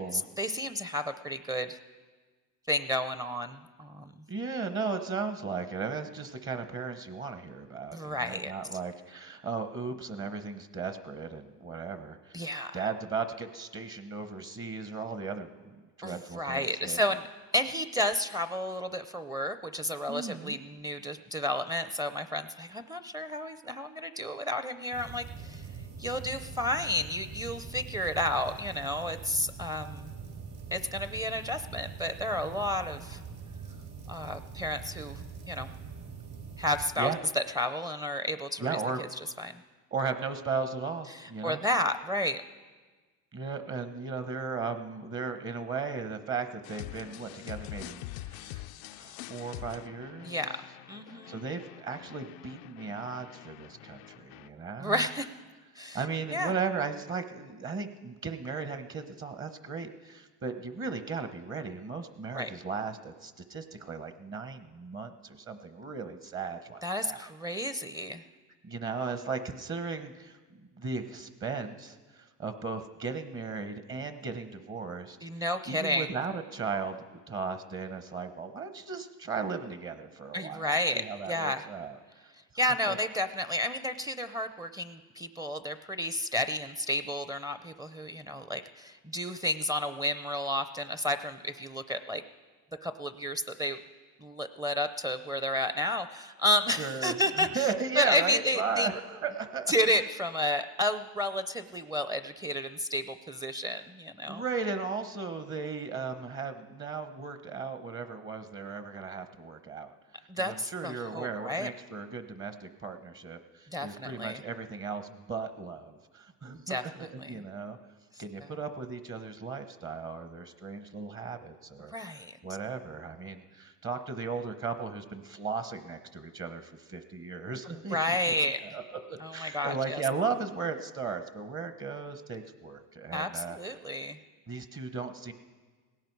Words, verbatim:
S they seem to have a pretty good thing going on, um Yeah, no, it sounds like it. I mean, that's just the kind of parents you wanna hear about, you know, not Right. like, "Oh, oops, and everything's desperate and whatever. Yeah. Dad's about to get stationed overseas," or all the other dreadful things Right, that so and and he does travel a little bit for work, which is a relatively Mhm. new de development, so my friend's like, "I'm not sure how he's how I'm gonna do it without him here." I'm like, "You'll do fine, you you'll figure it out," you know, it's, um it's gonna be an adjustment, but there are a lot of, uh, parents who, you know, have Yeah. spouses that travel and are able to Yeah, raise the or kids just fine. or have no spouse at all, you Or know? that, right. Yep, and, you know, they're, um they're in a way, the fact that they've been, what, together maybe four or five Yeah, years? So mhm. they've actually beaten the odds for this country, you know? Right. I mean, Yeah. whatever, I just like, uh I think getting married, having kids, it's all that's great, but you really gotta be ready. Most Right. marriages last, uh, statistically, like, nine months or something really sad like That is that. crazy. You know, it's like considering the expense of both getting married and getting divorced, Y no even kidding. without a child tossed in, it's like, "Well, why don't you just try living together for a Uh, y while and see right, how that yeah. works out?" Yeah, no, they've definitely I mean, they're too they're hardworking people, they're pretty steady and stable, they're not people who, you know, like, do things on a whim real often, aside from if you look at, like, the couple of years that they le led up to where they're at now, um, Sure. but, Yeah, I mean, right? they they did it from a a relatively well-educated and stable position, you know? Right, and also they, um, have now worked out whatever it was they were ever gonna have to work out, Uh, 'cause I'm that's sure the you're hope, aware what right? makes for a good domestic partnership is pretty much Definitely. everything else but love. You Definitely. know? Can you put So up with each other's lifestyle or their strange little habits or Right. whatever? I mean, talk to the older couple who's been flossing next to each other for fifty years. You Right. know? Oh my They're gosh, like, "Yeah, yes. love is where it starts, but where it goes takes work," and, uh, Absolutely. these two don't seem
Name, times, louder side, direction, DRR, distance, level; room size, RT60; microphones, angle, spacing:
voice 1, 0.0-1.8 2.7-4.1 7.9-8.5 12.3-12.9 16.0-17.2 17.5-25.6 26.0-30.1 30.7-33.2 34.1-35.7 36.6-38.8 39.4-39.5 41.1-42.4 50.2-50.5 50.9-51.4 54.8-55.3 55.8-56.0 56.3-56.6 62.3-62.5 66.8-68.2 75.2-76.1 80.3-81.7 82.5-92.2 92.8-93.8 94.2-97.7 98.0-98.9 99.7-104.4 110.3-111.7 113.7-114.4 116.7-117.4 121.9-122.4 127.9-128.6 129.2-130.0 133.1-134.2, left 1 dB, 10° right, 10 dB, 0.6 m, -31 dB
voice 2, 4.3-17.0 20.1-20.6 37.0-37.2 38.6-39.0 39.9-41.6 43.3-48.6 48.9-50.4 51.1-55.0 55.9-67.3 68.6-82.0 82.9-83.0 96.7-99.7 104.3-109.9 110.2-117.8 118.2-128.3 128.7-128.8 129.1-133.9 134.5-135.3, right 5 dB, 35° right, 9 dB, 1.1 m, -36 dB
sound 1, 24.9-36.9, right 5 dB, 75° right, 4.5 m, -43 dB
sound 2, 46.6-54.5, left 16 dB, 90° left, 0.5 m, -45 dB
18.5 x 17.0 x 4.7 m, 1.4 s
supercardioid pair, 95°, 37 cm